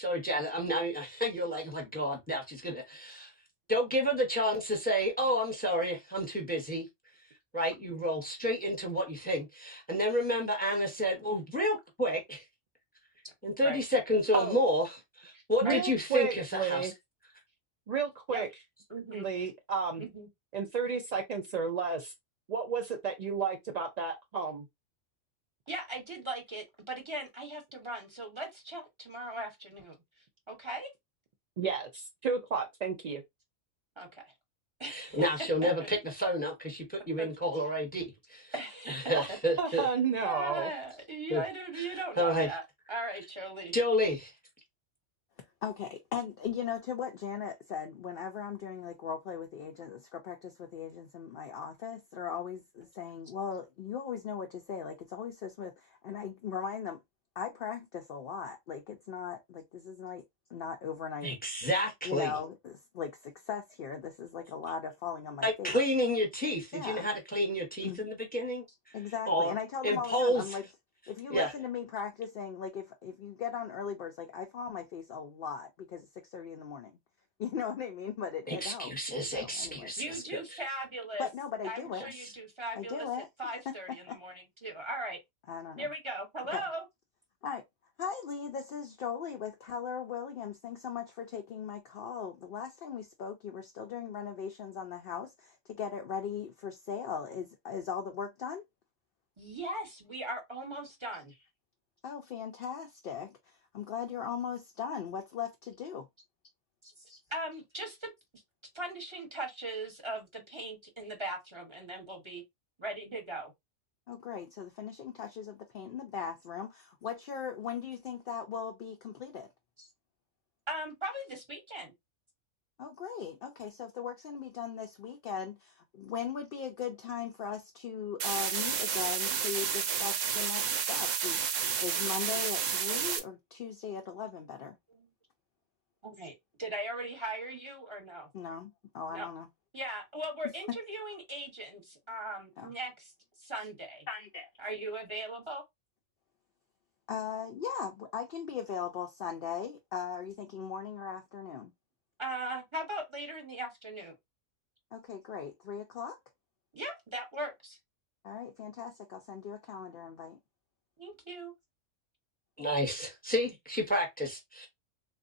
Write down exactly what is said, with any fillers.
Sorry, Janet. I'm now. You're like, oh my God. Now she's gonna. Don't give her the chance to say, "Oh, I'm sorry. I'm too busy." Right? You roll straight into what you think, and then remember, Anna said, "Well, real quick, in thirty right. seconds or oh, more, what did you think of the house?" Real quick, yeah. Lee, um, mm-hmm. in thirty seconds or less, what was it that you liked about that home? Yeah, I did like it, but again, I have to run, so let's chat tomorrow afternoon, okay? Yes, two o'clock, thank you. Okay. Now she'll never pick the phone up because she put you in caller I D. Oh, no. Yeah, yeah, I don't, you don't know All right. that. All right, Jolie. Jolie. Okay, and you know, to what Janet said, whenever I'm doing like role play with the agents, script practice with the agents in my office, they're always saying, well, you always know what to say. Like, it's always so smooth. And I remind them, I practice a lot. Like, it's not, like, this is not, not overnight. Exactly. You know, like, success here. This is like a lot of falling on my like face. Like cleaning your teeth. Did yeah. you know how to clean your teeth in the beginning? Exactly. Or and I tell them impose- all the time, I'm like, if you yeah. listen to me practicing, like if, if you get on early birds, like I fall on my face a lot because it's six thirty in the morning. You know what I mean? But it, it helps. Excuses, excuses. You do fabulous. But no, but I do I'm it. I'm sure you do fabulous do at five thirty in the morning too. All right. I don't know. Here we go. Hello. Okay. All right. Hi, Lee. This is Jolie with Keller Williams. Thanks so much for taking my call. The last time we spoke, you were still doing renovations on the house to get it ready for sale. Is is all the work done? Yes, we are almost done. Oh, fantastic. I'm glad you're almost done. What's left to do? Um, just the finishing touches of the paint in the bathroom, and then we'll be ready to go. Oh, great. So the finishing touches of the paint in the bathroom. What's your, when do you think that will be completed? Um, probably this weekend. Oh, great. Okay, so if the work's going to be done this weekend, when would be a good time for us to uh, meet again to discuss the next steps? Is Monday at three or Tuesday at eleven better? Okay. Did I already hire you or no? No. Oh, I no. don't know. Yeah. Well, we're interviewing agents um, oh. next Sunday. Sunday. Are you available? Uh, yeah, I can be available Sunday. Uh, are you thinking morning or afternoon? Uh, how about later in the afternoon? Okay, great. Three o'clock? Yeah, that works. All right, fantastic. I'll send you a calendar invite. Thank you. Nice. See, she practiced.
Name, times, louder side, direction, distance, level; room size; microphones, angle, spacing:
voice 1, 0.0-3.3 3.7-6.8 7.5-12.4 13.4-16.9 34.9-38.0 38.3-38.5 38.9-39.9 41.3-41.4 41.7-42.5 43.7-44.3 61.2-62.3 65.4-68.6 69.3-69.5 69.8-70.4 71.3-71.5 78.5-80.2 82.0-82.1 162.6-164.7, equal, 10° left, 0.9 m, -30 dB
voice 2, 15.6-16.9 17.9-18.5 19.1-20.0 20.5-22.1 22.5-24.7 31.6-33.2 39.1-39.3 39.6-40.7, right 5 dB, 70° right, 0.4 m, -32 dB
voice 3, 18.9-19.3 20.0-20.3 25.7-30.0 30.5-30.9 34.0-34.2 34.8-35.3 35.8-35.9 37.2-37.3 38.5-39.4 39.7-39.9 40.2-42.6 42.9-43.7 80.0-81.3 81.6-83.1 83.4-85.2 85.8-86.8 99.4-101.3 106.8-106.9 107.3-108.1 108.7-112.4 112.8-113.5 119.8-119.9 120.7-121.9 133.9-134.0 134.9-135.1 136.0-136.3 136.6-138.3 139.1-139.3 139.7-143.1 143.4-144.1 144.6-145.6 152.2-154.1 156.7-157.8 161.0-161.5, right 1 dB, 25° right, 1.0 m, -39 dB
voice 4, 45.6-57.0 57.4-60.2 60.5-61.4 62.0-65.8 66.7-67.1 67.8-68.1 68.9-70.6 71.1-76.9 77.4-78.9 79.3-79.9 81.2-82.0 82.8-83.3 83.7-84.2 85.5-85.9 86.5-86.7 87.4-87.6 88.0-98.6 102.0-106.1 107.1-107.2 114.1-119.5 122.8-134.8 138.3-139.5 140.7-140.8 142.6-142.7 144.1-144.5 147.1-151.7 154.9-156.2 158.2-160.4, left 7 dB, 60° left, 0.6 m, -39 dB
sound 1, 128.2-133.2, right 7 dB, 85° right, 1.0 m, -31 dB
3.5 x 2.5 x 2.5 m
omnidirectional pair, 1.3 m